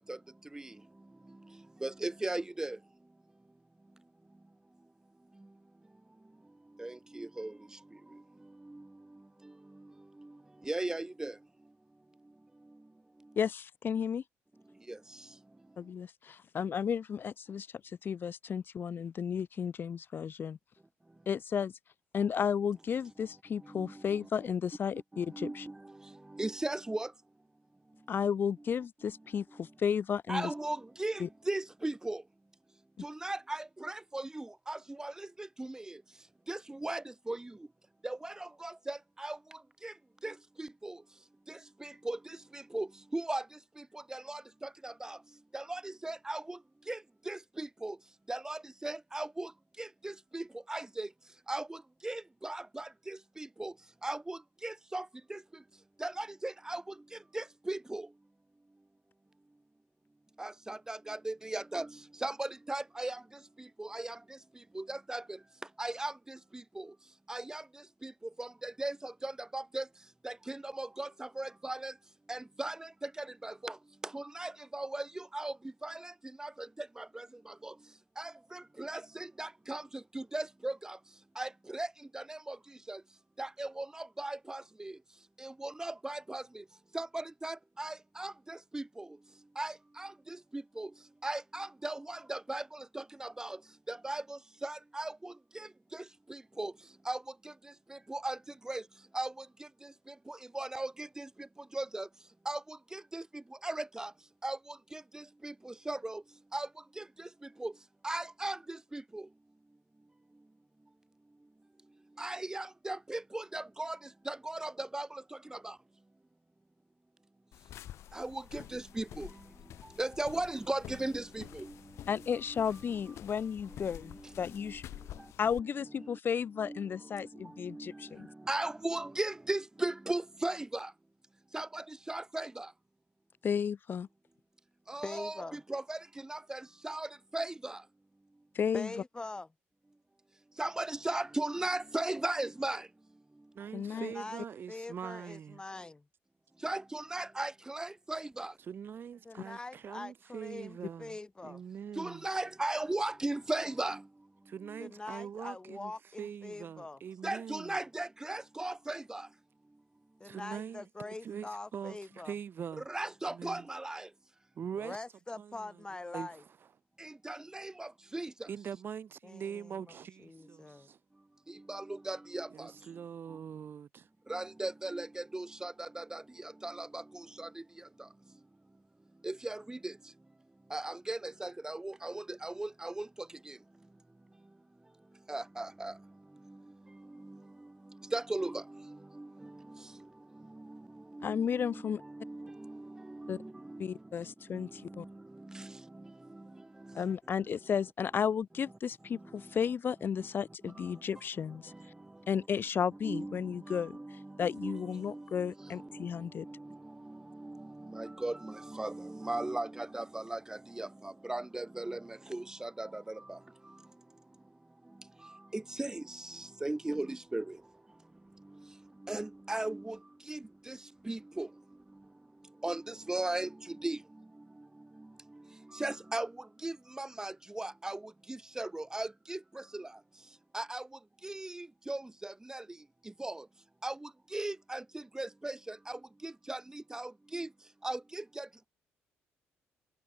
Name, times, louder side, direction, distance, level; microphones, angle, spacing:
voice 1, 1.8-2.8 6.8-6.9 7.2-7.5 10.7-11.3 23.8-23.9 25.4-25.5 26.4-27.1 30.3-32.2 33.0-35.1 35.6-35.7 36.5-37.0 37.3-37.4 38.0-38.3 38.6-39.4 39.8-39.9 40.2-40.3 40.6-40.7 42.1-42.2 42.7-42.9 43.1-43.4 44.1-44.4 44.8-45.1 45.5-46.4 46.9-47.0 47.3-47.9 48.3-49.5 50.0-50.4 50.7-51.1 51.5-51.6 52.0-53.2 53.6-53.7 54.0-54.4 54.6-55.0 55.3-55.4 56.0-56.8 57.3-58.0 60.4-61.9 62.2-63.1 63.8-64.1 64.8-65.2 65.8-66.1 67.3-67.6 68.0-68.1 68.4-69.8 70.2-71.1 71.4-71.9 72.3-72.7 73.4-73.7 74.1-75.0 75.3-75.5 75.8-75.9 76.4-76.5 78.2-78.3 78.8-79.0 79.4-79.8 80.1-80.7 81.4-81.9 82.1-82.5 82.9-83.0 83.4-83.8 84.2-84.6 85.6-86.4 86.9-88.3 88.7-88.8 89.6-89.7 90.8-90.9 91.2-92.6 93.2-93.5 93.9-94.2 94.6-95.1 96.6-96.7 97.1-97.2 98.1-98.4 98.7-98.8 99.1-99.3 100.5-100.9 101.2-101.3 101.7-102.1 102.5-102.6 102.9-103.2 103.6-104.1 104.4-104.6 105.4-105.5 105.9-106.2 106.5-106.7 107.6-107.7 108.0-108.6 108.9-109.2 112.2-113.9 114.3-115.1 118.2-118.4 118.7-119.3 120.0-121.6 126.7-126.8 128.5-130.9 131.5-131.8 132.1-132.6 134.9-136.0 136.3-136.6 136.8-137.1 137.3-137.7 140.6-142.8 146.6-148.5 152.0-154.0 157.2-159.2 162.9-164.0 167.2-167.7 168.1-168.3 171.7-172.5 174.3-176.2 176.6-177.0 179.2-179.8 180.7-182.1 182.4-183.0 185.3-185.9 188.1-188.6 191.2-191.4 192.2-192.5 193.2-193.3 203.0-203.3 203.7-203.8 204.6-204.8 205.1-205.2 207.9-210.4 210.8-210.9 211.3-212.0 212.3-213.0 215.5-216.0 216.6-217.4 219.1-220.0 220.3-220.4 221.1-221.5 222.6-222.8 223.1-223.5 223.8-224.0 225.8-226.3 226.6-228.0 228.6-229.4 229.7-229.8 230.5-230.8 231.2-232.0 232.5-232.6 233.2-233.3 233.8-233.9 234.3-234.8 235.2-235.5 236.5-236.6 236.9-237.5 237.8-238.7, right 2 dB, 15° right, 1.3 m, -36 dB
voice 2, 13.4-14.2 15.8-20.6 21.3-21.7 22.1-25.7 28.1-30.5 31.2-31.3 122.1-124.8 125.4-128.3 133.4-134.1 138.5-138.9 143.7-144.1 191.2-192.0 193.3-193.4 193.8-195.0 196.9-201.7 202.3-204.0 204.4-206.5, left 7 dB, 45° left, 0.8 m, -33 dB
sound 1, 117.5-125.6, left 12 dB, 70° left, 2.2 m, -49 dB
voice 3, 135.0-135.6 138.7-139.5 143.9-146.0 149.2-151.6 154.8-157.0 160.2-162.3 164.8-166.4 169.2-169.7 170.2-170.9, left 2 dB, 15° left, 0.8 m, -44 dB
voice 4, 143.5-145.6 148.6-152.3 154.5-157.8 160.2-162.9 163.3-163.7 164.6-165.0 165.4-166.4 168.5-171.0 172.5-174.1, right 8 dB, 50° right, 0.7 m, -43 dB
cardioid pair, 90°, 5 cm